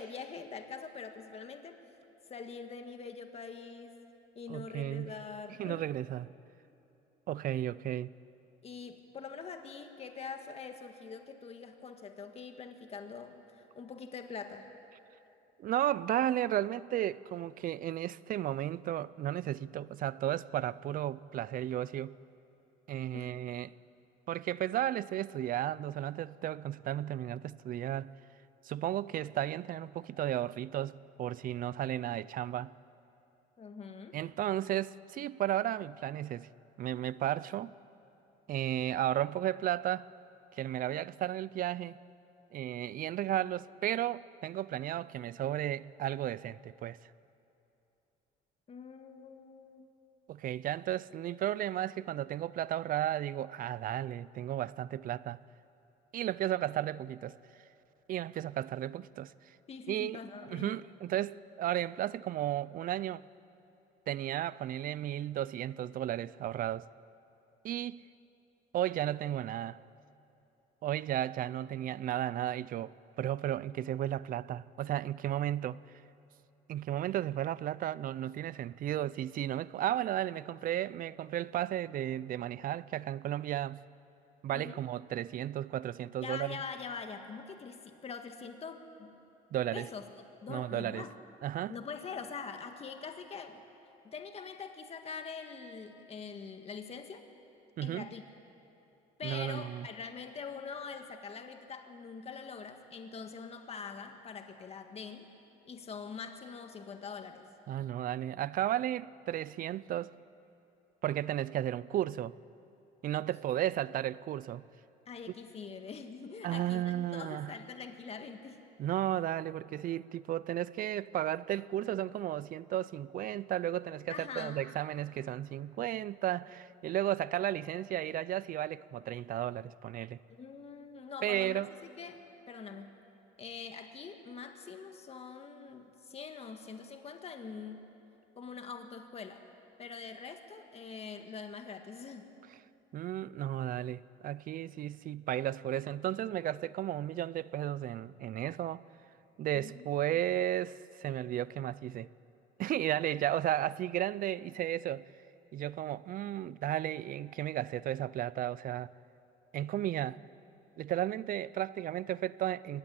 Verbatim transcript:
de viaje, tal caso, pero principalmente salir de mi bello país y no Ok. regresar. Y no regresa. Ok, ok. Y por lo menos a ti, ¿qué te ha eh, surgido que tú digas, concha, tengo que ir planificando un poquito de plata? No, dale, realmente como que en este momento no necesito, o sea, todo es para puro placer y ocio. Eh, porque pues dale, estoy estudiando, solamente tengo que concentrarme en terminar de estudiar. Supongo que está bien tener un poquito de ahorritos por si no sale nada de chamba. Ujú. Entonces, sí, por ahora mi plan es ese. Me, me parcho, eh, ahorro un poco de plata, que me la voy a gastar en el viaje eh, y en regalos, pero tengo planeado que me sobre algo decente, pues. Mm, Ok, ya entonces mi problema es que cuando tengo plata ahorrada digo, ah, dale, tengo bastante plata. Y lo empiezo a gastar de poquitos. Y lo empiezo a gastar de poquitos. sí, sí, sí Y pasa. ujú, entonces, ahora ejemplo, hace como un año tenía, ponerle mil doscientos dólares ahorrados. Y hoy ya no tengo nada. Hoy ya, ya no tenía nada, nada. Y yo, bro, pero ¿en qué se fue la plata? O sea, ¿en qué momento? ¿En qué momento se fue la plata? No, no tiene sentido. Sí, sí, no me... co- Ah, bueno, dale, me compré, me compré el pase de, de manejar, que acá en Colombia vale Ujú. como trescientos cuatrocientos Ya va, ya dólares. va, ya va, ya. ¿Cómo que trescientos? Pero trescientos Dólares. pesos. No, No, dólares. no. No Ajá. puede ser. O sea, aquí casi que. Técnicamente aquí sacar el, el- la licencia es Ujú. gratuito. No, no, Pero no. realmente uno, el sacar la gratuita, nunca lo logras. Entonces uno paga para que te la den. Y son máximo cincuenta dólares. Ah, no, dale. Acá vale trescientos porque tenés que hacer un curso y no te podés saltar el curso. Ay, aquí sí, bebé. Aquí todo se Ah, salta tranquilamente. no, dale, porque sí, tipo, tenés que pagarte el curso, son como ciento cincuenta, luego tenés que hacerte los Ajá. exámenes que son cincuenta y luego sacar la licencia e ir allá sí vale como treinta dólares, ponele. Mm, no, por lo menos Pero, así que, perdóname. Eh, aquí máximo son cien o ciento cincuenta en como una autoescuela. Pero de resto, eh, lo demás es gratis. mm, no, dale, aquí sí, sí, pailas por eso. Entonces me gasté como un millón de pesos en, en eso. Después se me olvidó qué más hice. Y dale, ya, o sea, así grande hice eso. Y yo como, mm, dale, ¿en qué me gasté toda esa plata? O sea, en comida. Literalmente, prácticamente fue todo en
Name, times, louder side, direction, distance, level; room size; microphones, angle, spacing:
voice 1, 0.0-1.8 2.3-4.0 4.3-5.8 8.6-14.7 23.1-23.3 33.6-34.2 48.7-49.9 59.7-60.8 84.5-84.8 86.2-89.1 89.7-90.1 90.4-91.1 91.7-93.6 94.0-97.2 97.8-98.2 99.2-105.3 105.7-107.5 115.0-118.6 124.1-124.6 130.3-131.6 132.0-133.0 133.4-137.8 138.4-139.4 139.8-142.3 149.5-150.2, left 5 dB, 35° left, 1.7 m, -44 dB
voice 2, 4.5-5.1 5.6-6.3 7.3-8.1 15.6-22.2 22.9-23.7 24.3-28.1 28.6-32.7 34.1-36.5 36.8-37.7 38.5-40.1 40.5-42.0 42.5-47.1 50.3-55.4 56.1-57.4 58.1-59.3 59.9-60.2 60.5-63.2 64.1-66.9 67.6-68.0 68.7-69.8 70.8-75.8 76.7-83.8 84.4-86.6 89.5-89.9 90.5-91.0 91.4-91.7 97.8-98.1 99.2-99.9 107.7-110.1 111.0-112.3 113.0-114.6 116.4-117.5 118.8-130.2 131.2-131.7 142.9-148.8 149.4-152.1 152.6-155.1 155.5-158.9 159.5-160.2 160.8-162.8, right 12 dB, 55° right, 0.5 m, -34 dB
23.5 x 18.5 x 9.9 m
cardioid pair, 110°, 17 cm